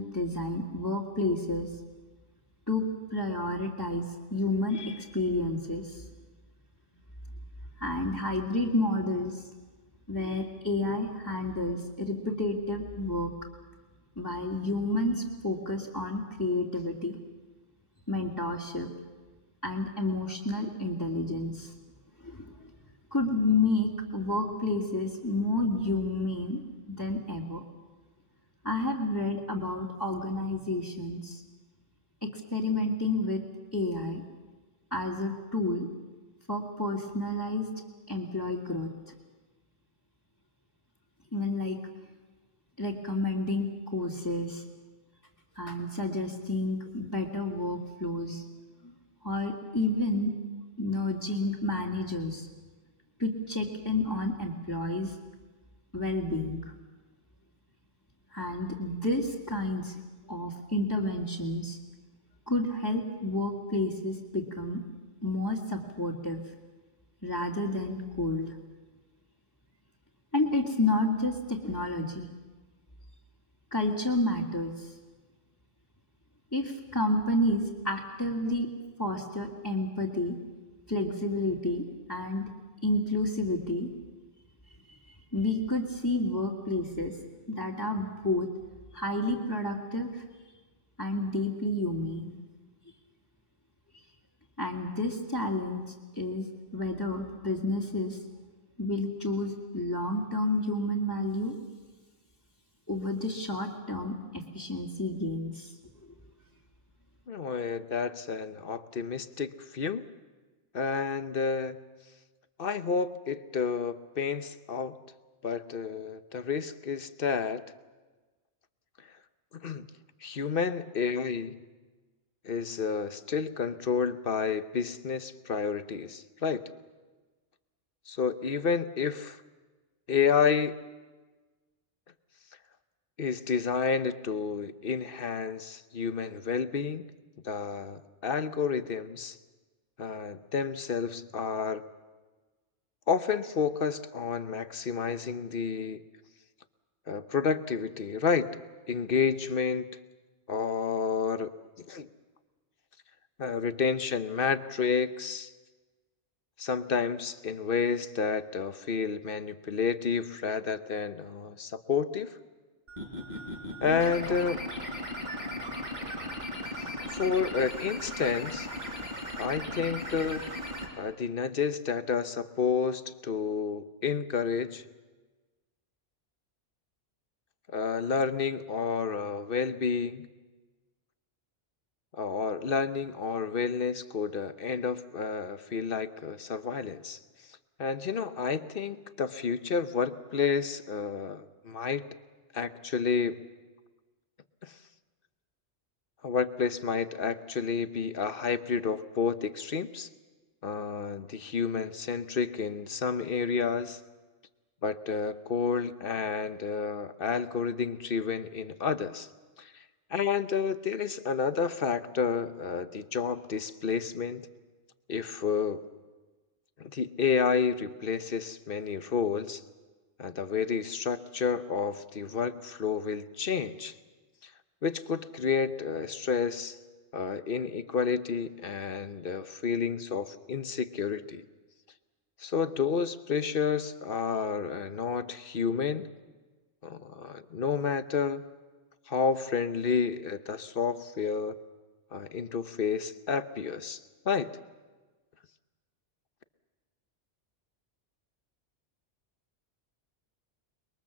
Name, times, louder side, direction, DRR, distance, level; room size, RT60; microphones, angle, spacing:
voice 1, 0.0-1.7 2.7-4.0 4.3-6.0 7.8-9.4 10.1-13.3 14.2-17.2 18.1-18.9 19.6-21.7 22.2-22.7 23.1-26.6 26.9-27.6 28.6-31.4 32.2-33.4 33.7-34.2 34.9-35.9 36.5-37.7 38.1-39.1 41.3-41.8 42.8-44.6 45.6-48.4 48.8-48.9 49.2-50.4 50.8-52.5 53.2-55.1 55.9-56.6 58.3-59.9 60.3-61.8 62.5-64.8 65.2-66.4 67.2-68.5 70.3-72.3 73.7-74.9 76.5-78.7 79.0-80.4 80.9-82.4 82.8-83.9 85.3-87.1 87.5-88.5 88.9-90.2 91.0-92.3 94.6-96.5 96.7-98.2 98.8-101.6 102.9-105.7, left 2 dB, 15° left, -5 dB, 2.5 m, -30 dB
voice 2, 107.3-110.0 110.7-111.8 112.6-115.0 115.4-117.6 119.5-119.9 120.2-121.6 122.4-126.6 128.1-129.4 130.1-130.7 133.2-137.1 137.4-139.4 140.0-141.8 143.1-146.0 147.1-148.6 148.9-149.9 150.5-151.5 151.8-152.1 153.4-155.5 156.6-162.4 163.8-164.6 166.8-168.7 169.4-170.4 171.0-174.8 177.7-180.3 182.1-187.2 187.8-192.0 192.5-193.4 194.6-194.7 196.2-200.1 200.6-204.0 204.8-209.3 209.6-209.8 210.1-214.5 215.1-215.8 216.8-219.6 220.2-224.0 224.4-224.5 224.8-226.8 227.1-231.4 232.4-236.1 236.8-238.4 239.1-241.5 242.1-244.5, left 6 dB, 55° left, 12 dB, 1.1 m, -30 dB
sound 1, 162.9-170.9, left 1 dB, 40° right, 4.6 m, -37 dB
29.0 x 22.0 x 7.3 m, 1.3 s
omnidirectional pair, 1.2 m